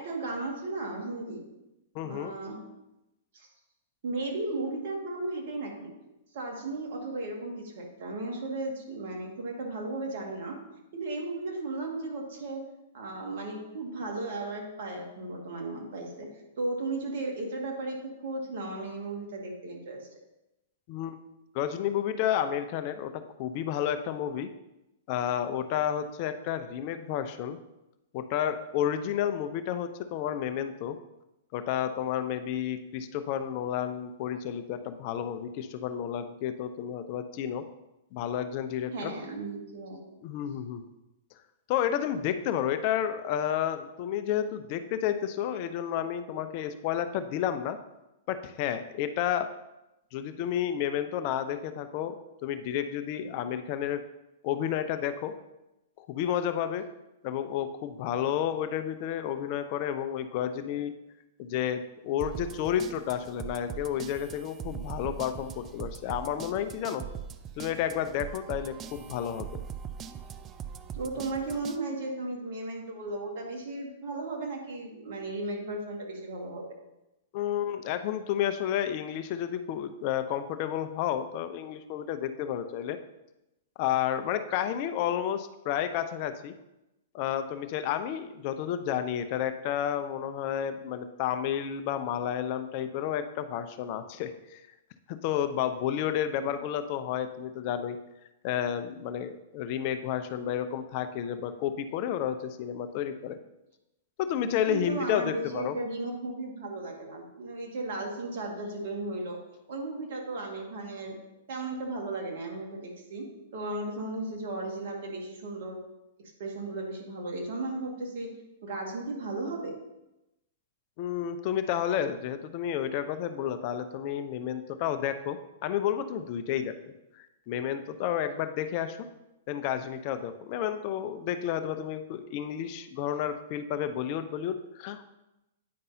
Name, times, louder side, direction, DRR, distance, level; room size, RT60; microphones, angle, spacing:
voice 1, 0.0-1.5 2.0-2.6 3.3-3.5 4.0-5.9 6.3-10.6 10.9-12.7 12.9-16.3 16.6-20.1 38.9-40.0 70.9-76.6 96.4-96.5 104.7-109.4 109.7-111.2 111.5-113.3 113.5-115.8 116.4-118.3 118.6-119.7, right 2 dB, 60° right, 1 dB, 1.7 m, -35 dB
voice 2, 1.9-2.3 20.9-21.2 21.5-23.1 23.4-24.5 25.1-27.6 28.1-31.0 31.5-37.7 38.1-39.1 40.2-40.9 41.7-47.8 48.3-49.5 50.1-52.1 52.4-54.0 54.4-55.3 56.0-56.8 57.2-60.9 61.4-67.0 67.6-69.6 77.3-83.0 83.8-86.5 87.1-94.6 95.1-98.0 98.4-103.4 104.2-105.7 121.0-126.8 127.2-129.1 129.5-135.1, left 10 dB, 45° left, 9 dB, 0.5 m, -31 dB
sound 1, 62.2-71.8, right 8 dB, 25° right, 0.4 m, -41 dB
9.4 x 5.4 x 2.7 m, 0.93 s
hypercardioid pair, 110°, 0 cm